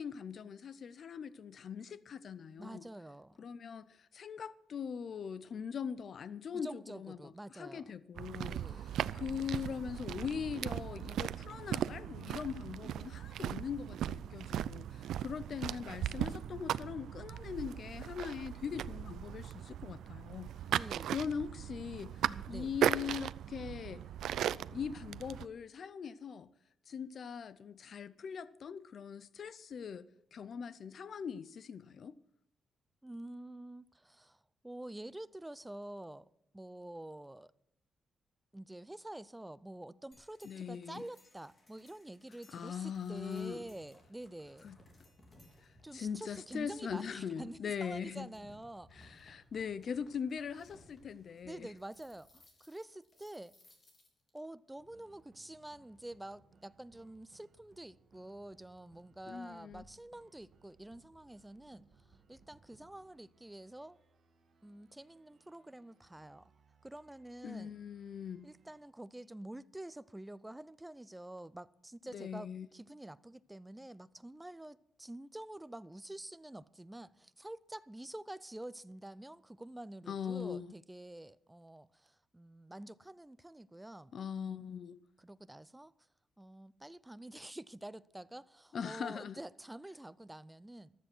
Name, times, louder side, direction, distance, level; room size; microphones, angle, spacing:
voice 1, 0.0-2.9 3.4-8.6 9.1-20.5 21.1-24.0 24.7-26.5 26.9-32.1 40.4-41.0 42.5-43.6 44.6-44.8 45.6-48.3 48.9-51.7 59.3-59.8 67.4-68.5 72.1-72.7 80.1-80.7 84.1-85.0 88.7-89.4, left 7 dB, 50° left, 0.6 m, -41 dB
voice 2, 2.6-3.5 6.5-7.9 8.5-8.9 20.7-21.2 22.2-22.7 33.0-36.3 36.5-37.5 38.5-44.7 45.8-49.3 51.4-53.5 54.3-64.0 64.6-66.5 66.8-67.7 68.4-84.1 85.2-85.9 86.4-90.9, right 1 dB, 5° right, 0.5 m, -48 dB
sound 1, 8.2-25.5, right 11 dB, 90° right, 0.4 m, -38 dB
sound 2, 40.1-54.4, left 1 dB, 30° left, 3.8 m, -63 dB
sound 3, 54.7-68.8, right 4 dB, 45° right, 2.3 m, -67 dB
14.5 x 12.5 x 6.1 m
wide cardioid pair, 155°, 0 cm